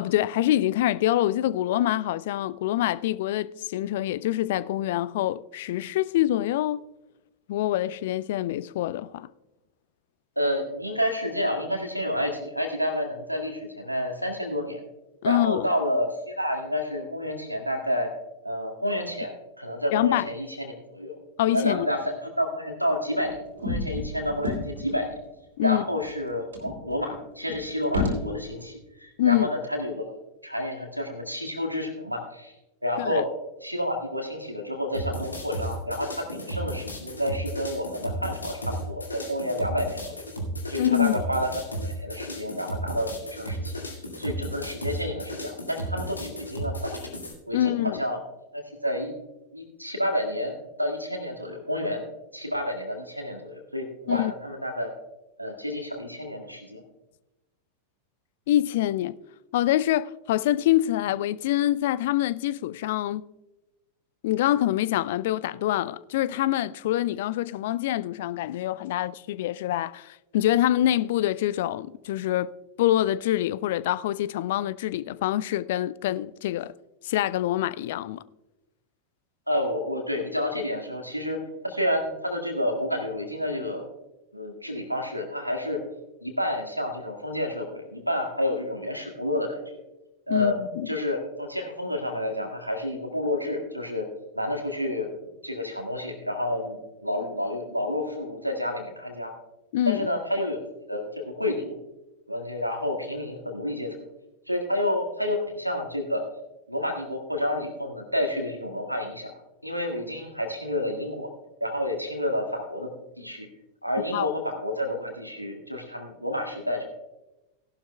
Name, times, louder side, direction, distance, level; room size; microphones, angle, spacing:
voice 1, 0.0-6.8 7.5-9.3 15.2-15.7 19.9-20.3 21.4-21.9 25.6-25.8 29.2-29.5 33.0-33.2 40.8-41.2 47.5-48.0 54.1-54.3 58.5-59.2 59.5-63.2 64.2-72.5 72.8-76.7 77.0-78.2 90.3-90.9 99.7-100.0 114.1-114.3, left 13 dB, 55° left, 0.3 m, -25 dB
voice 2, 10.4-14.8 15.2-18.1 18.4-21.2 21.5-25.2 25.6-32.5 32.8-33.3 33.6-40.2 40.7-41.5 41.8-43.7 44.2-47.0 47.5-48.2 48.5-49.1 49.5-52.0 52.3-54.9 55.4-56.8 79.5-83.9 84.3-85.8 86.2-89.8 90.3-90.6 90.9-94.1 94.3-95.1 95.4-99.3 99.9-100.6 100.9-101.8 102.3-103.9 104.5-106.2 106.7-109.3 109.6-111.3 111.6-112.9 113.2-113.5 113.8-116.9, left 1 dB, 90° right, 1.8 m, -29 dB
sound 1, 23.2-25.1 25.6-25.7 25.9-26.0 26.5-28.5, left 2 dB, 70° right, 2.7 m, -31 dB
sound 2, 34.9-47.3, right 1 dB, 80° left, 2.1 m, -34 dB
17.5 x 11.5 x 2.2 m
figure-of-eight pair, 90°, 0 cm